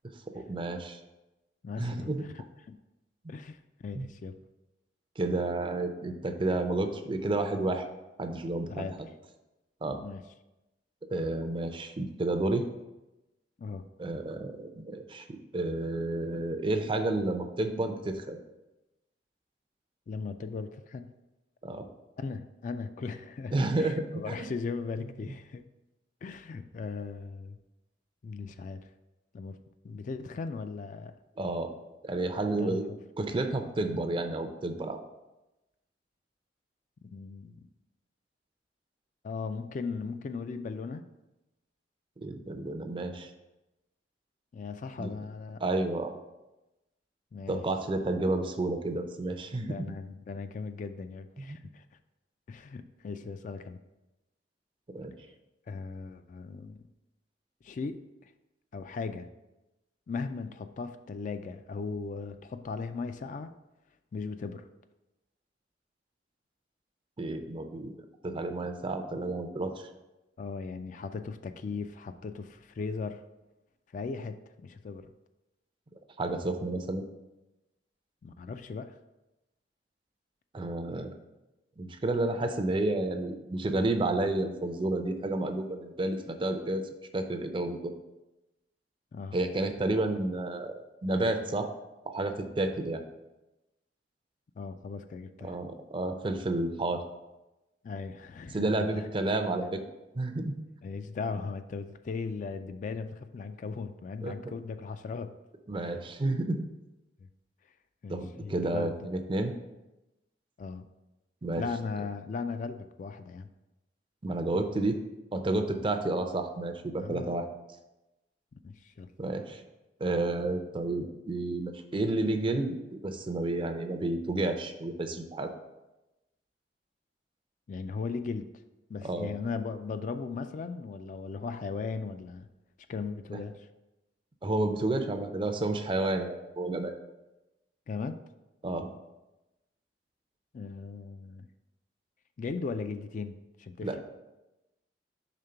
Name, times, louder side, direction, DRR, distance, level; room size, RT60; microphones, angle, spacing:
voice 1, 0.3-1.0 1.8-2.2 3.9-4.1 5.2-7.9 8.2-9.1 9.8-10.0 11.1-12.6 14.0-18.4 21.6-21.9 23.5-24.5 31.4-31.8 32.0-32.8 33.2-35.0 42.2-43.3 45.0-45.1 45.6-46.1 47.5-49.9 51.4-51.6 54.9-55.1 67.2-67.9 68.2-69.9 76.2-77.0 80.5-81.1 81.8-87.9 89.3-91.7 92.1-93.0 95.4-97.0 98.5-99.8 100.1-100.5 104.2-104.4 105.7-106.6 108.1-109.5 111.4-111.6 114.2-115.0 115.3-117.5 119.2-119.6 120.0-125.5 129.0-129.3 133.3-133.4 134.4-136.9 138.6-138.9 143.8-144.1, right 2 dB, 30° right, 7 dB, 0.5 m, -31 dB
voice 2, 1.6-2.3 2.7-2.8 3.3-3.6 3.8-4.4 8.7-9.1 10.0-10.2 13.6-13.8 20.1-21.1 22.2-25.7 26.2-27.6 28.2-28.9 29.3-29.6 29.8-31.1 32.6-32.8 37.0-37.6 39.2-41.0 44.5-45.6 47.3-47.6 49.5-51.8 52.5-53.8 55.7-56.8 57.6-58.3 58.7-59.3 60.1-63.5 64.1-64.7 70.4-73.2 73.9-75.1 78.2-79.0 89.1-89.4 94.6-95.6 97.8-99.1 100.8-105.3 105.8-106.0 107.2-107.3 108.0-109.0 110.6-110.9 111.6-113.5 117.0-117.3 118.6-119.1 127.7-128.5 128.9-132.5 132.9-133.7 137.9-138.2 140.5-141.5 142.4-143.9, left 4 dB, 45° left, 10 dB, 0.3 m, -38 dB
5.1 x 3.6 x 5.6 m, 0.99 s
head